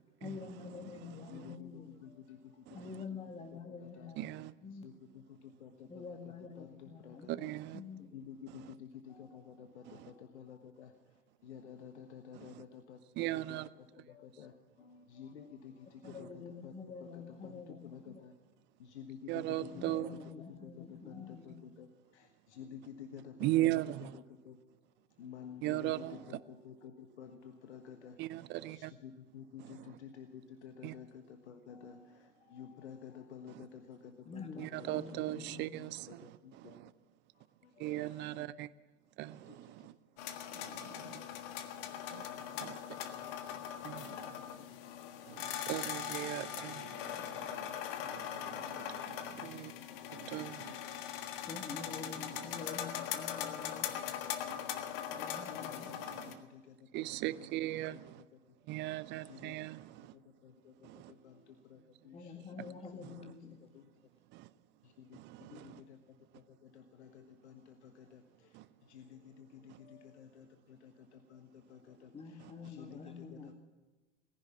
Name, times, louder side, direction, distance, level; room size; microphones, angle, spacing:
voice 1, 0.2-1.9 2.7-4.3 4.6-4.9 5.9-8.1 16.0-18.2 19.7-21.7 34.3-35.7 51.5-53.9 55.2-55.9 62.1-63.6 65.5-65.7 72.1-73.5, left 5 dB, 15° left, 2.0 m, -47 dB
voice 2, 1.3-3.2 3.5-4.1 4.6-7.5 8.1-13.0 13.3-16.7 17.0-18.3 18.8-24.6 25.2-28.4 28.7-35.5 35.7-36.8 37.3-38.5 39.4-39.9 40.7-41.2 41.6-43.3 43.9-44.6 45.2-45.9 46.7-46.8 47.7-47.8 48.5-48.8 49.5-50.4 50.6-51.0 51.7-53.0 53.6-54.8 55.4-58.7 59.2-59.6 60.1-63.3 63.6-63.9 64.8-73.5, left 8 dB, 70° left, 1.4 m, -53 dB
voice 3, 4.2-4.5 7.3-7.8 9.9-10.1 13.2-13.7 19.3-20.1 23.4-24.1 25.6-26.2 28.2-28.9 30.8-30.9 34.6-36.3 36.6-36.8 37.8-38.7 39.2-39.9 40.5-41.2 42.1-42.2 42.6-42.8 43.8-44.3 45.3-47.7 48.0-49.7 50.1-50.7 52.5-52.6 55.1-55.2 55.9-56.4 56.9-58.2 58.7-60.1 60.8-61.1 63.0-63.1 64.3-64.5 65.1-65.8 68.5-68.6, right 16 dB, 30° right, 0.6 m, -38 dB
sound 1, 40.2-56.3, left 10 dB, 50° left, 1.7 m, -41 dB
19.0 x 10.5 x 7.1 m
hypercardioid pair, 100°, 36 cm